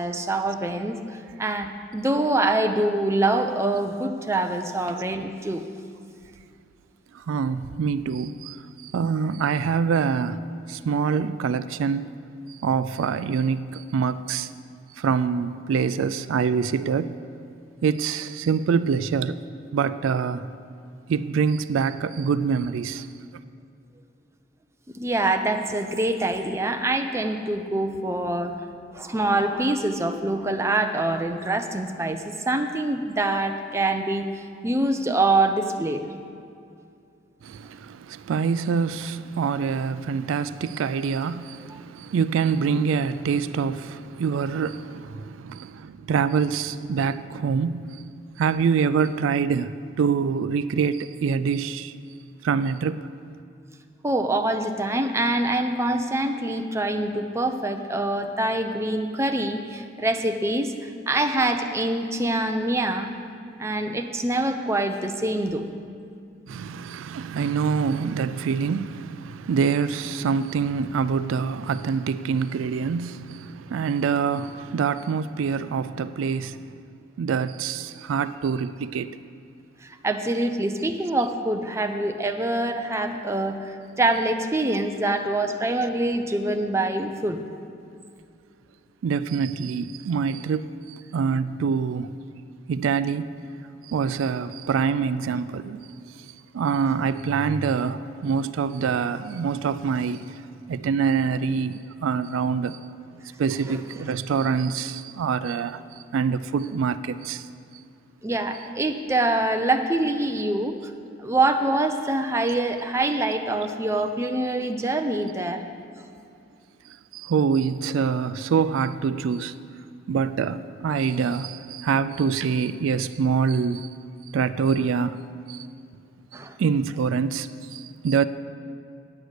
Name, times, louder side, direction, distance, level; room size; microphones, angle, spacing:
voice 1, 0.0-5.6 24.9-28.6 28.9-36.0 41.7-41.8 54.0-63.1 63.6-65.7 79.8-87.4 103.7-104.0 108.2-110.7 111.2-115.6 126.3-126.5, right 2 dB, 15° right, 0.5 m, -25 dB
voice 2, 7.1-10.4 10.7-12.1 12.5-14.5 15.0-17.1 17.8-19.4 19.7-20.5 21.1-23.1 37.4-48.0 48.4-51.9 52.4-53.1 66.5-76.8 77.2-79.2 89.0-92.1 92.7-93.3 93.8-95.8 96.1-96.3 96.5-100.4 100.7-102.8 103.4-107.5 116.9-119.6 120.1-123.9 124.3-125.2 125.5-125.7 126.6-128.3, right 6 dB, 85° right, 0.3 m, -25 dB
9.5 x 7.9 x 6.5 m
head